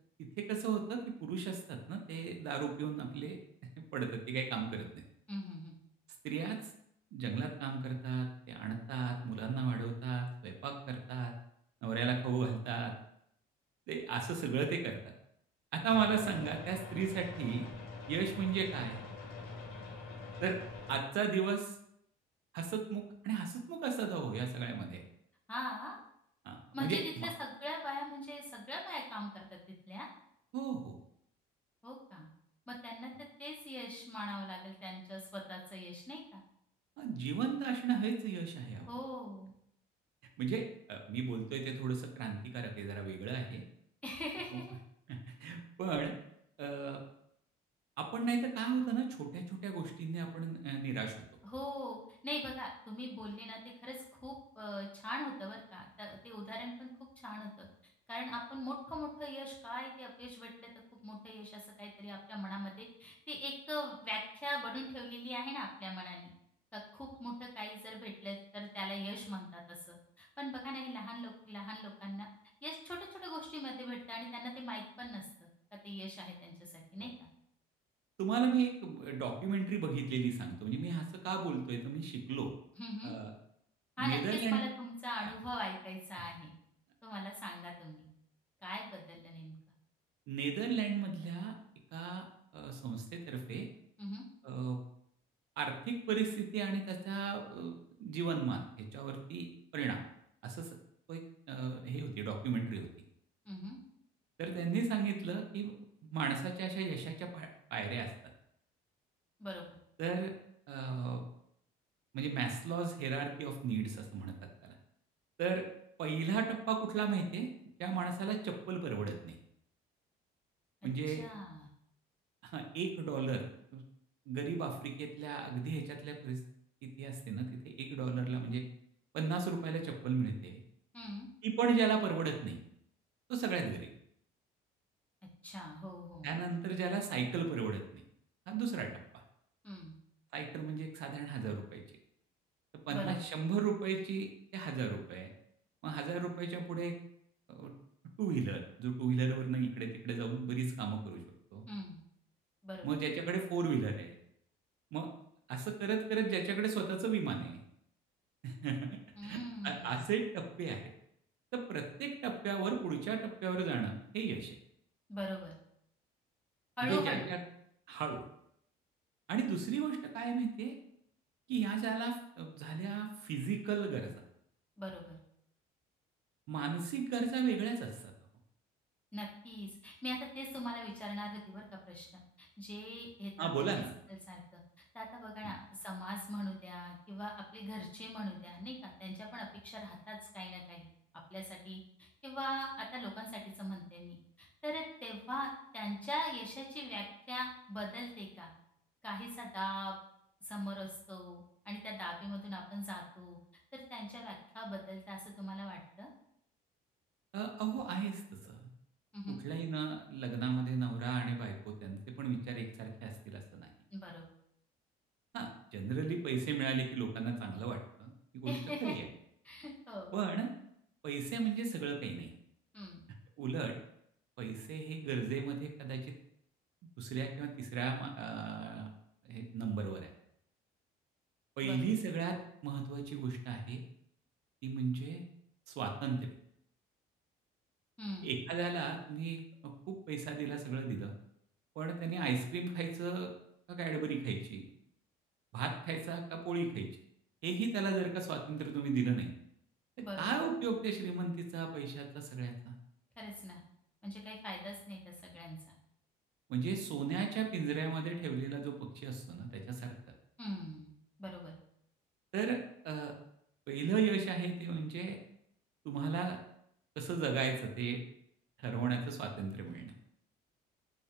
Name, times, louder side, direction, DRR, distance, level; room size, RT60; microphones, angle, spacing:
voice 1, 0.2-3.4 3.8-5.0 6.2-6.6 7.1-11.3 11.8-12.9 13.9-15.1 15.7-17.7 18.1-19.0 20.4-20.6 20.9-21.7 22.5-25.0 26.4-27.3 30.5-30.9 37.0-38.9 40.4-43.6 44.5-44.6 45.1-46.1 46.6-47.0 48.0-51.2 77.0-77.1 78.2-82.5 83.0-83.3 84.0-84.6 85.2-85.3 90.3-91.5 91.9-92.2 92.5-93.7 94.4-94.8 95.6-99.5 99.7-100.0 100.4-100.7 101.1-101.2 101.5-102.9 104.4-105.7 106.1-108.1 110.0-110.3 110.7-111.2 112.1-114.3 114.6-114.7 115.4-115.7 116.0-117.5 117.8-119.3 120.8-121.2 122.5-123.8 124.3-126.4 126.8-128.6 129.1-130.6 131.4-132.6 133.3-133.9 136.2-138.0 138.5-138.9 140.3-141.8 142.9-145.3 145.8-146.9 147.5-147.7 148.2-151.2 151.5-151.7 152.8-154.1 154.9-155.1 155.5-157.6 158.4-158.9 159.2-160.8 161.5-164.5 166.8-167.4 167.9-168.2 169.3-170.8 171.5-174.2 176.5-178.1 183.4-183.9 185.4-185.5 207.3-208.7 209.3-213.7 215.3-218.5 218.8-219.1 220.1-220.5 221.0-222.3 223.4-223.7 224.4-226.1 227.0-228.9 229.3-230.1 231.6-232.4 232.6-233.8 234.6-235.2 235.7-236.3 238.2-241.1 241.8-243.3 243.7-244.7 245.5-246.9 247.4-249.3 250.2-252.7 256.5-259.9 262.3-262.6 262.8-263.1 263.7-265.2 265.8-266.4 267.0-268.0 268.6-269.9, right 6 dB, 80° right, 4 dB, 0.4 m, -36 dB
voice 2, 5.3-5.7 25.5-26.0 26.7-29.5 29.9-30.1 31.8-32.3 32.7-33.1 33.4-36.4 38.9-39.5 44.0-44.8 51.4-52.0 52.2-56.9 57.2-57.7 58.1-60.7 61.0-66.3 66.7-72.3 72.6-75.5 75.8-77.3 82.8-83.1 84.0-86.5 87.0-88.1 88.6-89.5 94.0-94.3 103.5-103.8 109.4-109.6 121.1-121.7 130.9-131.3 135.4-136.3 139.6-139.9 142.9-143.3 151.7-152.0 152.6-153.0 159.1-160.1 165.1-165.5 166.8-167.3 174.8-175.2 179.1-183.5 183.7-183.8 184.3-184.6 184.9-190.9 191.3-198.5 199.0-200.0 200.4-203.4 203.7-206.1 209.1-209.4 213.9-214.3 218.5-218.9 219.4-220.1 222.7-223.0 231.6-231.9 238.0-238.4 250.0-250.4 253.2-253.6 254.0-255.6 260.4-260.9 261.2-261.5, equal, 10° left, -3 dB, 0.6 m, -43 dB
sound 1, 15.9-21.0, left 3 dB, 65° left, 0.4 m, -45 dB
2.3 x 2.1 x 2.7 m, 0.71 s
cardioid pair, 110°, 17 cm